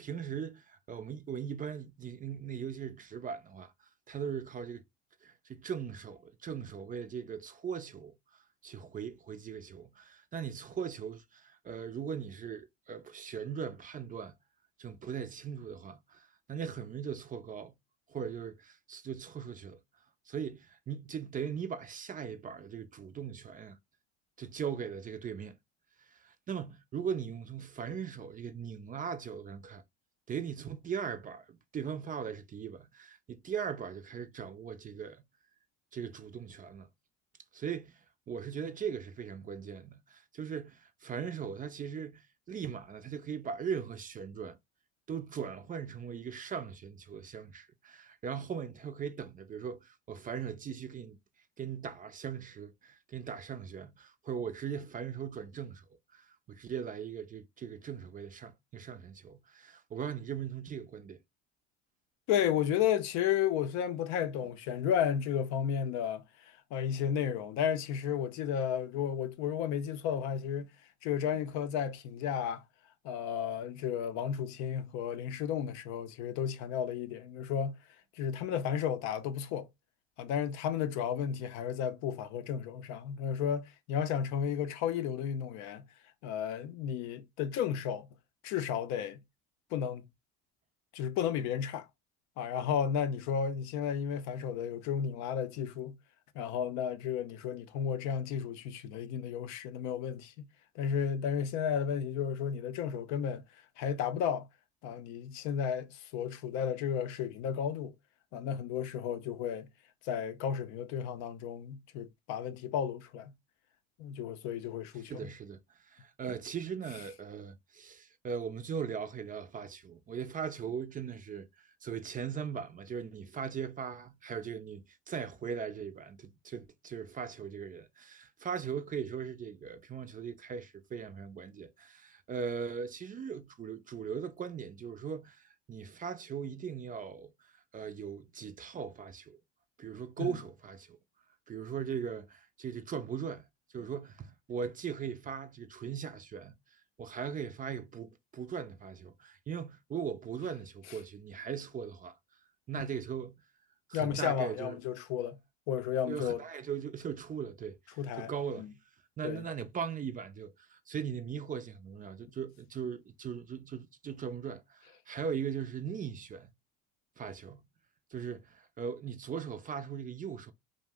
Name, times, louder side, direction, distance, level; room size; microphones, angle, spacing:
voice 1, 0.0-4.8 5.2-14.4 14.8-17.7 18.1-19.8 20.3-23.8 24.4-25.6 26.1-29.8 30.3-35.2 35.9-36.9 37.5-38.0 38.3-44.6 45.1-51.2 51.6-55.9 56.1-61.2 114.9-139.4 139.8-141.0 141.5-143.5 143.7-152.1 152.7-153.4 153.9-154.8 156.0-158.7 159.2-166.5 167.2-167.7 168.1-170.5, right 7 dB, 30° right, 0.4 m, -39 dB
voice 2, 62.3-70.7 71.0-72.6 73.0-77.7 78.2-79.7 80.2-85.9 86.2-88.1 88.4-89.2 89.7-90.1 90.9-91.9 92.4-96.0 96.4-100.5 100.7-103.4 103.8-104.5 104.8-107.9 108.3-109.7 110.0-113.3 114.0-115.3 140.2-140.4 152.7-152.8 153.9-155.4 155.7-156.4 158.0-158.3 158.6-158.7 159.2-159.4, left 8 dB, 70° left, 0.5 m, -33 dB
2.6 x 2.1 x 3.4 m
supercardioid pair, 85°, 30 cm